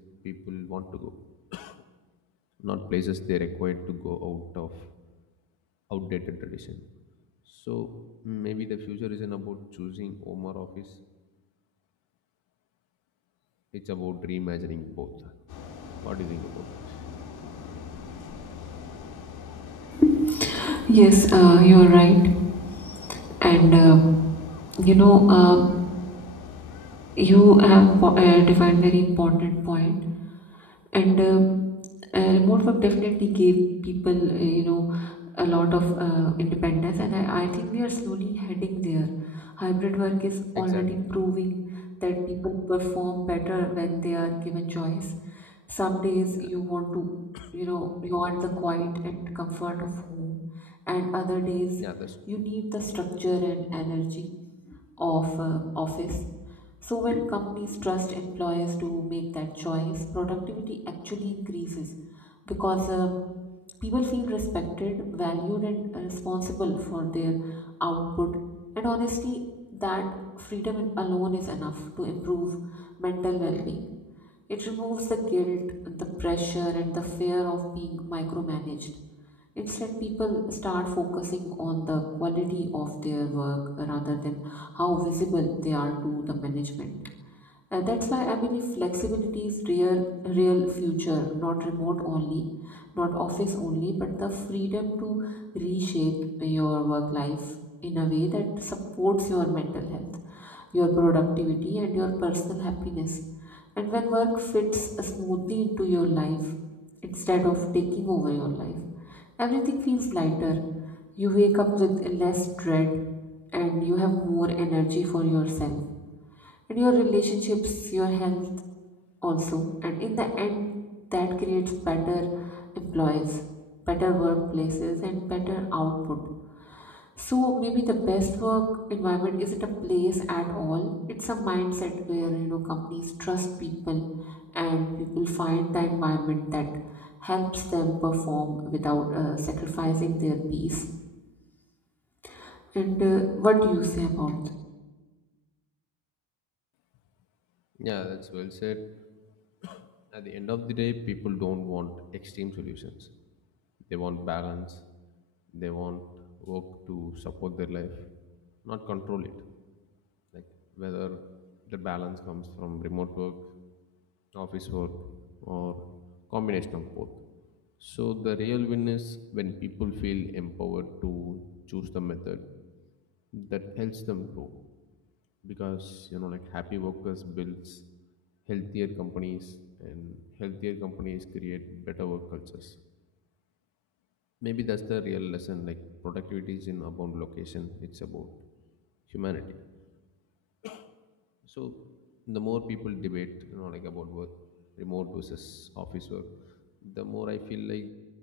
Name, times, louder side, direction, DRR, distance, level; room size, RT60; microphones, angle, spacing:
voice 1, 0.2-1.1 1.5-1.8 2.6-4.9 5.9-6.8 7.5-7.9 8.2-11.0 13.7-15.3 16.0-17.0 40.5-41.1 46.3-46.5 47.3-47.5 51.8-52.5 53.0-53.5 147.8-148.9 149.6-151.9 152.2-153.1 153.9-154.8 155.5-156.0 156.4-158.1 158.6-159.3 160.3-160.4 160.8-161.2 161.7-163.3 164.3-164.9 165.4-165.8 166.3-167.1 167.8-172.4 173.3-174.5 175.4-177.8 178.5-182.7 184.4-185.8 186.0-188.3 189.1-189.4 190.6-190.9 191.5-191.7 192.3-194.3 194.8-196.2 196.8-197.9, left 10 dB, 70° left, 7 dB, 1.7 m, -34 dB
sound 1, 15.5-28.9, left 6 dB, 50° left, 4.2 m, -40 dB
voice 2, 19.9-22.3 22.7-24.0 24.8-25.7 27.2-30.0 30.6-31.4 32.1-33.6 33.8-45.1 45.4-47.1 47.5-50.4 50.9-51.7 52.3-54.3 55.0-56.2 56.8-60.8 61.0-61.8 62.5-63.2 63.8-68.3 68.8-69.4 69.7-70.0 70.4-72.6 73.0-73.8 74.5-75.6 75.8-78.9 79.6-86.9 87.7-96.1 96.4-97.4 97.8-100.1 100.3-103.2 103.5-106.4 107.0-108.8 109.1-110.6 111.2-112.9 113.5-115.8 116.7-118.4 119.2-120.7 121.1-123.4 123.8-126.2 126.7-128.6 128.9-130.9 131.2-134.0 134.3-136.6 136.9-140.8 142.2-144.3, equal, 5° left, -1 dB, 3.4 m, -24 dB
26.5 x 18.5 x 9.1 m, 1.3 s
cardioid pair, 180°, 47 cm